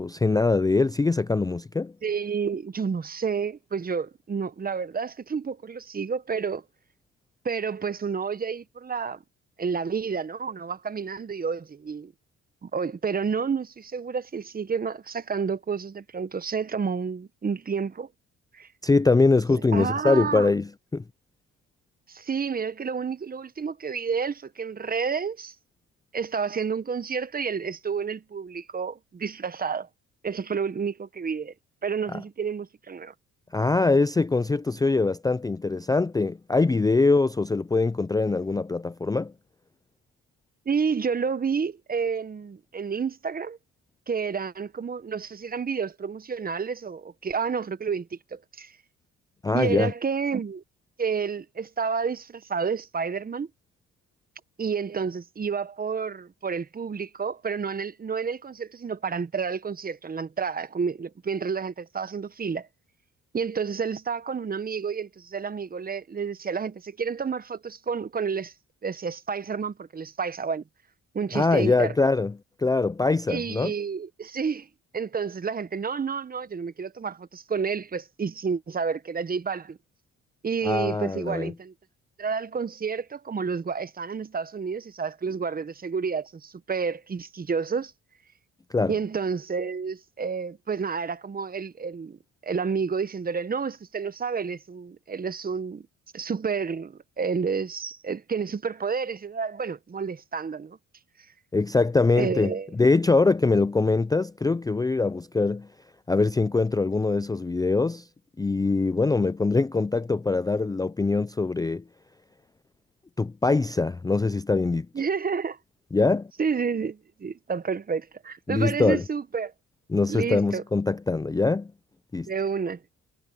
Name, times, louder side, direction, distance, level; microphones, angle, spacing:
voice 1, 0.0-1.9 18.8-21.0 32.1-32.2 33.5-39.3 49.4-49.9 71.3-72.3 72.6-73.7 80.6-81.5 88.7-88.9 101.5-105.7 106.1-108.0 108.4-111.8 113.2-114.9 115.9-116.3 118.5-119.0 119.9-121.7 122.1-122.3, left 3 dB, 10° left, 0.4 m, -23 dB
voice 2, 2.0-6.6 7.4-9.2 9.6-12.1 12.6-18.1 18.5-18.7 19.7-20.5 22.1-25.5 26.1-29.9 30.2-31.5 31.8-33.1 40.7-43.6 44.1-48.7 49.5-50.6 51.0-53.5 54.6-62.7 63.3-68.5 68.8-70.6 71.1-71.9 73.3-74.7 74.9-79.8 80.4-81.7 82.2-87.9 88.9-92.2 92.4-95.9 96.1-100.8 102.1-102.7 114.9-115.6 116.4-119.5 120.1-120.6 122.3-122.8, right 6 dB, 30° right, 0.9 m, -30 dB
cardioid pair, 90°, 30 cm